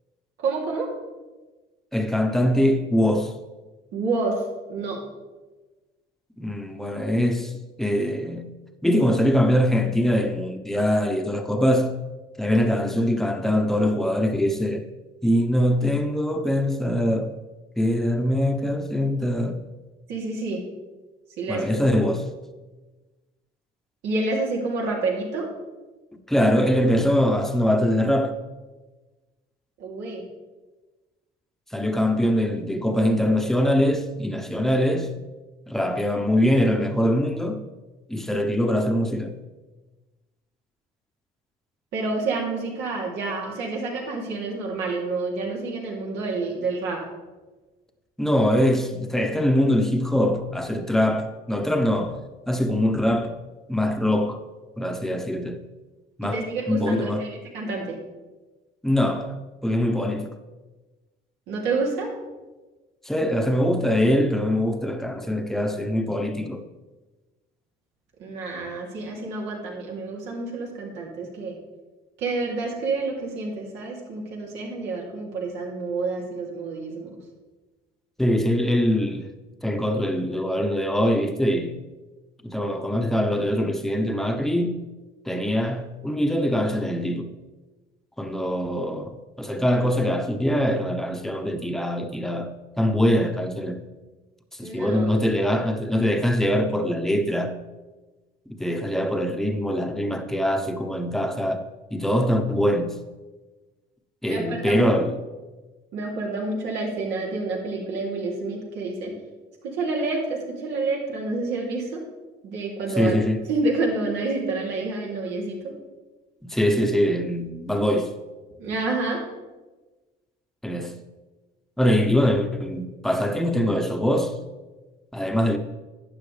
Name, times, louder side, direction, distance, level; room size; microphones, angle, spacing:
voice 1, 0.4-0.9 3.9-4.4 4.7-5.0 20.1-20.6 21.4-21.6 24.0-25.5 29.8-30.2 41.9-47.0 56.2-58.0 61.5-62.1 68.2-71.6 72.2-77.2 94.6-95.1 104.3-104.9 105.9-109.1 109.6-112.0 112.4-113.2 113.5-115.7 118.6-119.2, right 3 dB, 90° right, 2.9 m, -28 dB
voice 2, 1.9-3.4 6.4-7.5 7.8-8.5 8.8-12.0 12.4-14.9 15.2-17.4 17.8-19.6 21.5-22.3 26.3-28.4 31.7-35.1 35.7-37.6 38.1-39.4 48.2-52.2 52.5-53.4 53.7-54.4 54.8-55.6 56.2-57.3 58.8-59.4 59.6-60.3 63.0-66.6 78.2-79.3 79.6-81.7 82.4-84.8 85.3-87.3 88.2-93.8 94.5-97.6 98.5-102.9 104.2-105.2 113.0-113.4 116.5-118.1 120.6-120.9 121.8-124.4 125.1-125.6, equal, ahead, 0.9 m, -23 dB
12.0 x 9.1 x 3.4 m
cardioid pair, 110°, 17 cm